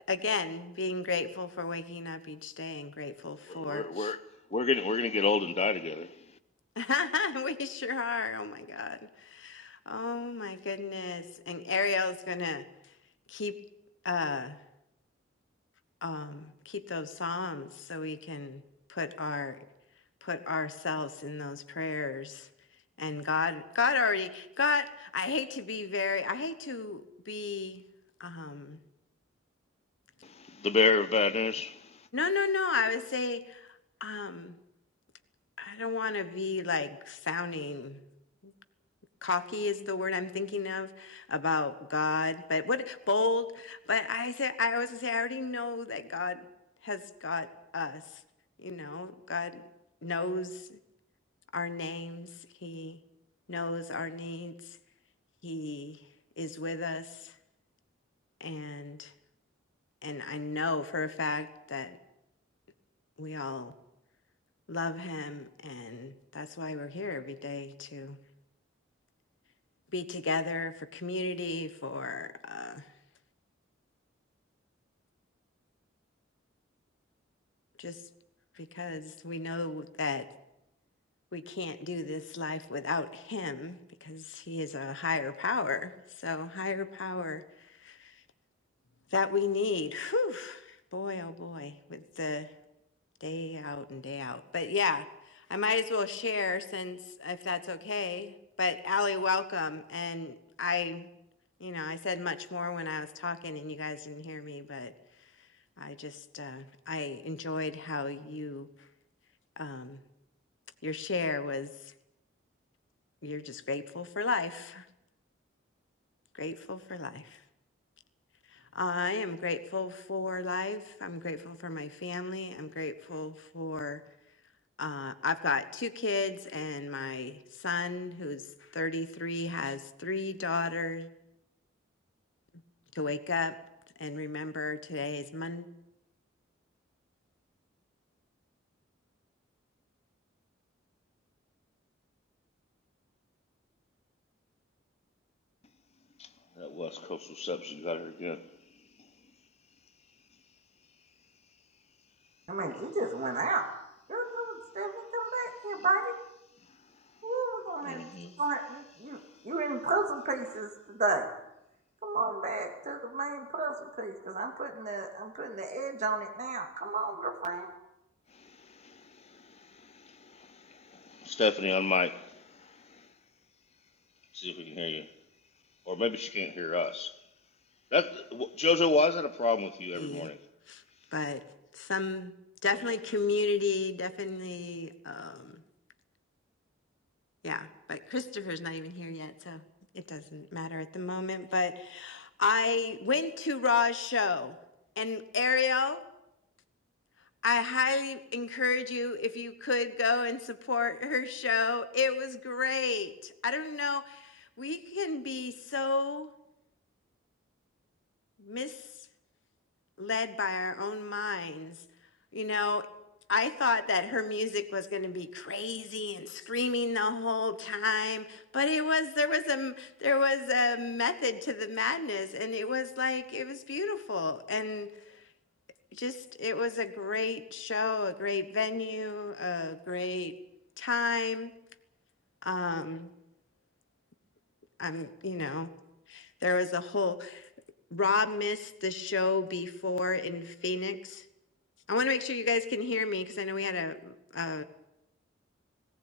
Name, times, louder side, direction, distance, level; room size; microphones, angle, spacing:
voice 1, 0.1-4.1 6.8-12.6 13.3-13.6 14.0-14.6 16.0-18.6 18.9-19.6 20.2-22.5 23.0-27.8 28.2-28.8 32.1-33.7 34.0-34.6 35.6-38.0 38.4-38.5 39.2-46.4 46.8-48.0 48.6-49.7 50.0-50.8 51.5-52.3 52.6-53.0 53.5-54.5 55.4-56.0 56.4-57.3 58.4-59.1 60.0-62.0 63.2-63.7 64.7-68.2 69.9-72.8 77.8-78.0 78.6-80.3 81.3-85.9 86.2-87.4 87.8-88.0 89.1-92.5 93.2-95.1 95.5-101.1 101.6-104.9 105.8-108.7 109.6-110.0 110.8-111.7 113.2-114.8 116.4-117.3 118.7-124.0 124.8-128.4 128.7-131.1 132.9-133.6 134.0-135.7 179.9-180.3 180.7-180.8 181.1-181.4 181.7-182.3 182.6-185.6 187.4-189.6 189.9-194.6 195.0-196.0 197.4-206.3 208.4-208.8 210.0-211.8 212.3-212.9 213.3-225.2 225.9-230.4 230.8-231.5 232.4-233.1 234.8-235.7 236.1-237.4 237.9-241.2 241.9-244.6, left 4 dB, 70° left, 1.2 m, -32 dB
voice 2, 3.5-4.2 4.5-6.1 30.2-31.8 146.6-148.5 157.7-158.3 168.8-169.0 170.2-172.4 174.3-175.1 175.9-177.1 177.9-180.4, left 4 dB, 35° left, 0.9 m, -30 dB
voice 3, 152.5-153.7 154.1-156.1 157.2-158.0 158.4-159.2 159.4-161.3 162.0-167.7, right 3 dB, 40° right, 2.7 m, -32 dB
18.5 x 17.5 x 9.0 m
head